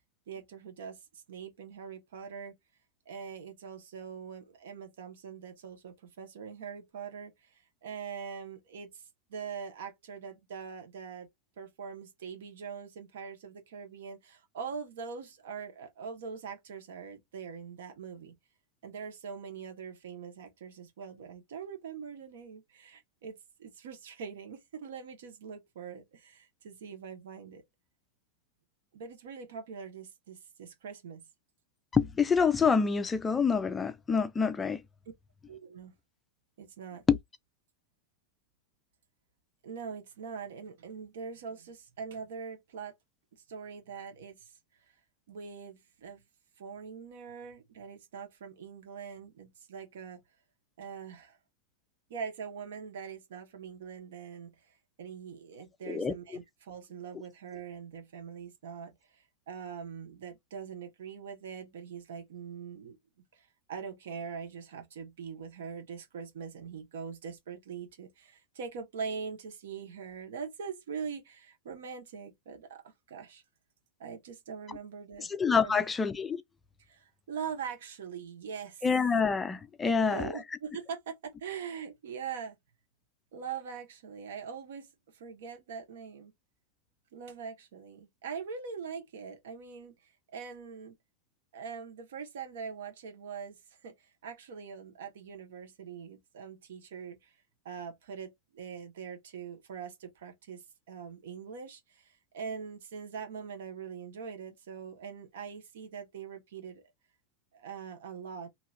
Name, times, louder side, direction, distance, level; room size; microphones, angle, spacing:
voice 1, 0.3-2.5 3.1-9.0 9.3-11.3 11.6-18.3 18.8-27.6 28.9-31.3 35.5-35.9 36.6-37.0 39.6-43.0 43.5-44.5 45.3-46.2 46.6-50.2 50.8-51.4 52.1-63.0 63.3-73.4 74.0-75.3 75.6-75.9 76.9-78.8 79.8-82.6 83.3-86.3 87.1-90.9 91.5-97.4 97.6-106.8 107.5-108.5, right 6 dB, 85° right, 1.1 m, -43 dB
voice 2, 31.9-34.8 37.1-37.2 55.9-56.1 75.2-76.4 78.8-80.3, left 5 dB, 10° left, 0.3 m, -27 dB
2.8 x 2.4 x 4.2 m
supercardioid pair, 165°, 0 cm